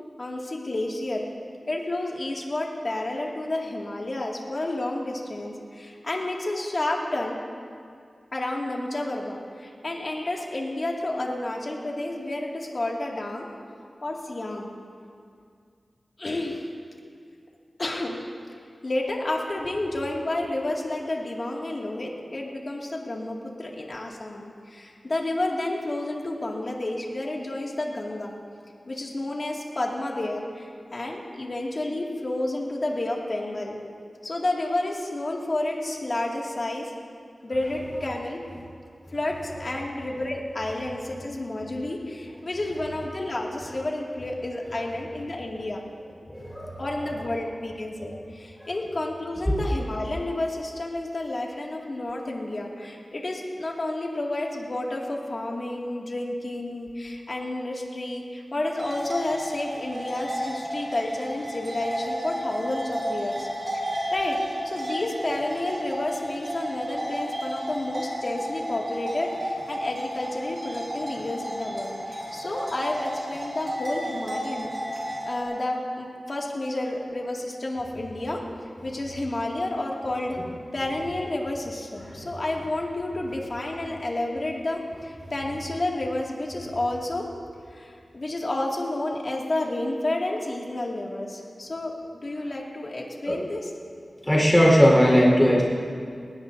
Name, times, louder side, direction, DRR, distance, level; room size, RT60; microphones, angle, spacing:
voice 1, 0.2-1.3 1.7-7.4 8.3-13.5 14.0-14.7 16.2-16.6 17.8-18.2 18.8-28.4 28.9-33.8 34.2-36.9 37.4-38.4 39.1-45.8 46.8-63.5 63.7-64.4 64.6-74.7 75.2-78.4 78.8-80.4 80.7-87.3 87.7-91.9 92.2-93.7, left 1 dB, 45° left, -2 dB, 2.2 m, -30 dB
voice 2, 46.3-46.8 49.5-49.6 93.3-93.4 94.2-95.6, equal, 10° left, -3 dB, 4.2 m, -18 dB
sound 1, 58.8-75.4, equal, 50° right, 4.5 m, -33 dB
20.5 x 19.0 x 2.7 m, 2.3 s
wide cardioid pair, 85°, 0 cm